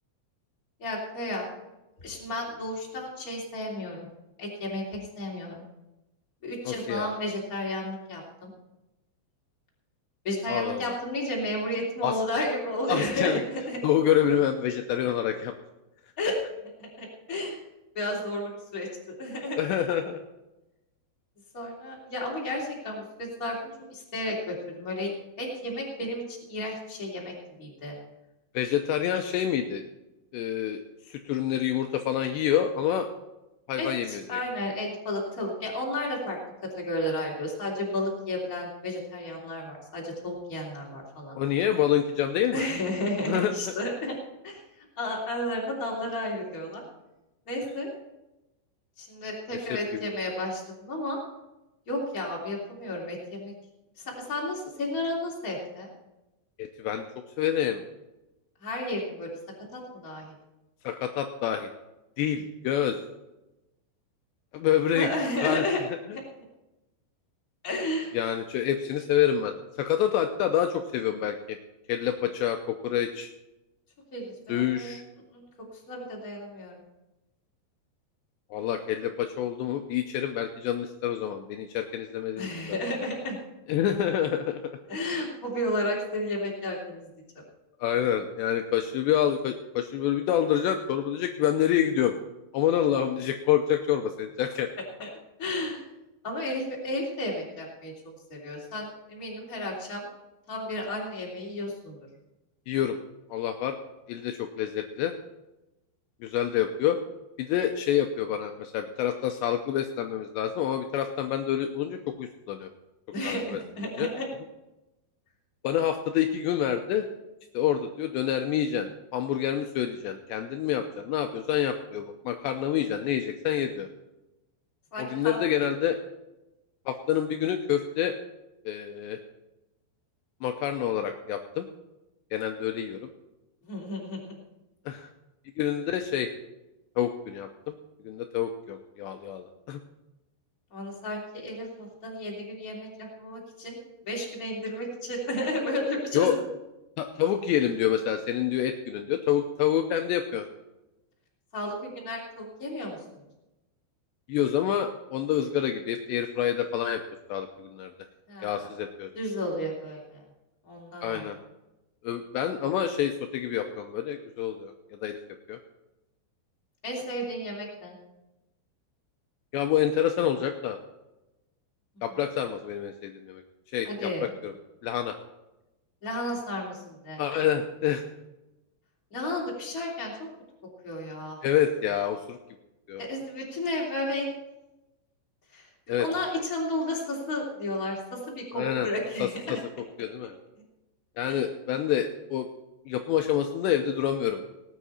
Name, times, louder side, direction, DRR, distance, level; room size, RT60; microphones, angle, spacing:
voice 1, 0.8-1.5 2.0-4.1 4.4-5.6 6.4-8.5 10.2-13.8 16.2-16.4 16.8-17.6 17.9-18.9 19.2-19.6 21.5-23.6 23.9-25.1 25.4-27.3 27.6-27.9 33.8-36.4 36.7-41.4 42.5-44.2 44.4-44.6 45.0-46.8 47.5-47.9 49.0-51.2 51.9-53.5 54.0-55.9 58.6-59.3 59.7-60.3 64.9-65.8 66.1-66.2 67.6-68.1 74.1-75.0 75.3-75.4 75.9-76.8 82.4-83.4 84.9-87.1 94.8-95.1 95.4-95.8 96.2-100.1 100.5-102.0 113.1-114.3 124.9-125.4 133.6-134.3 140.7-142.9 143.2-143.8 144.0-146.4 151.5-153.0 158.3-158.7 159.1-160.2 160.6-161.3 166.8-167.9 173.8-174.2 176.0-177.2 179.1-180.2 180.8-181.4 183.0-184.3 185.5-189.6 191.3-191.4, left 1 dB, 20° left, -3 dB, 2.7 m, -32 dB
voice 2, 6.7-7.2 10.5-10.9 12.0-12.1 12.9-13.4 13.8-15.5 19.6-20.2 28.5-29.8 30.3-30.8 31.1-33.1 33.7-34.4 41.4-42.6 43.3-43.5 49.7-50.1 56.6-57.1 57.4-57.8 60.8-61.7 62.2-63.0 64.5-65.1 65.4-65.6 68.1-71.6 71.9-73.3 74.5-75.0 78.5-82.8 83.7-84.6 87.8-92.1 92.5-94.7 102.7-103.0 103.3-103.8 104.1-105.1 106.2-107.0 107.4-112.7 113.2-113.6 114.0-114.1 115.6-117.1 117.5-123.9 125.0-126.0 126.9-128.1 128.7-129.2 130.4-131.7 132.3-133.1 134.9-135.1 135.6-136.3 137.0-137.7 138.0-139.8 146.1-146.4 147.0-150.5 154.3-157.0 157.3-157.9 158.4-159.1 161.0-161.4 162.0-164.7 165.0-165.2 165.5-165.6 169.5-170.8 172.0-173.4 173.7-174.5 174.8-175.1 177.2-178.1 181.4-182.4 182.9-183.0 185.9-186.1 188.5-188.9 189.2-189.6 190.0-190.3 191.2-192.5 192.9-194.4, left 10 dB, 85° left, 5 dB, 2.6 m, -27 dB
18.5 x 9.1 x 4.2 m, 0.98 s
omnidirectional pair, 5.7 m